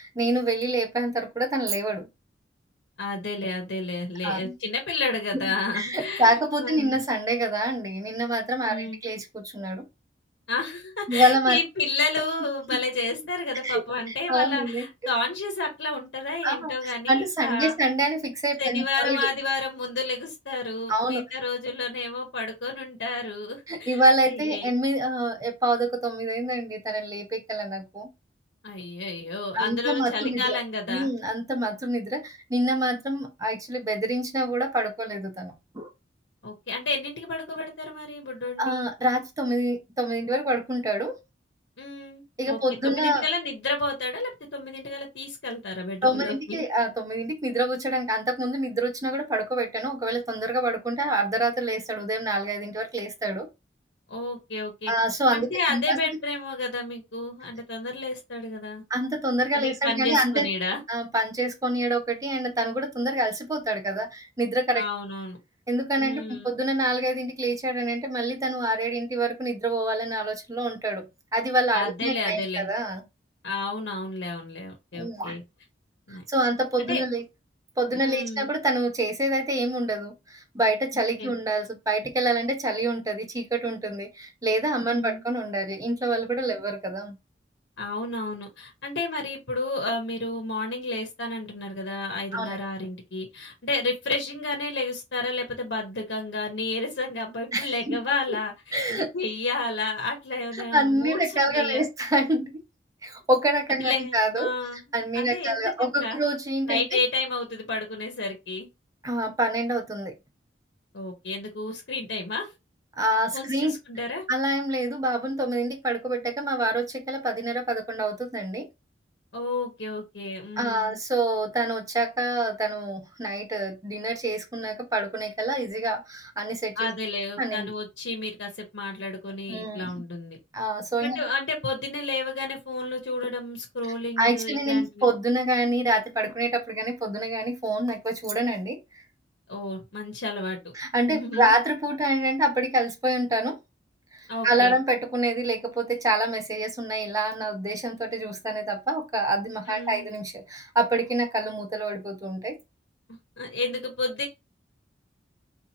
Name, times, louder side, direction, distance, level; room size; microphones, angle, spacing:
voice 1, 0.0-2.1 4.2-4.5 5.3-5.4 5.7-9.9 11.1-11.6 13.6-13.8 14.3-14.8 16.4-16.7 17.1-19.3 20.9-21.2 23.7-28.1 29.5-30.6 30.9-35.9 38.6-41.2 42.4-43.2 46.0-53.5 54.9-56.0 58.9-60.5 60.9-64.8 65.7-73.0 74.9-75.4 76.3-77.2 77.8-87.1 92.3-92.6 97.5-98.0 98.7-99.1 100.7-102.6 103.0-107.0 109.0-110.1 113.0-113.8 114.3-118.7 120.6-126.9 127.4-127.7 129.5-129.9 130.5-131.2 134.2-139.0 140.7-143.6 144.1-152.5, right 1 dB, 20° right, 0.8 m, -26 dB
voice 2, 3.0-7.0 8.7-9.0 10.5-17.7 18.6-24.0 24.3-24.8 28.6-31.1 36.4-38.9 41.8-42.6 42.8-46.6 54.1-54.9 55.3-58.8 59.5-60.8 64.8-65.4 66.0-66.5 71.7-72.7 73.4-75.4 76.1-76.2 76.8-77.0 77.9-78.5 81.2-81.3 84.8-85.2 87.8-101.9 103.7-104.8 105.1-105.7 106.0-106.2 106.7-108.7 110.9-112.5 113.3-114.2 119.3-121.0 126.8-130.4 131.0-135.1 139.5-140.6 141.1-141.5 144.3-144.8 149.7-150.1 153.4-154.3, left 3 dB, 85° left, 0.9 m, -31 dB
4.3 x 2.4 x 2.8 m
head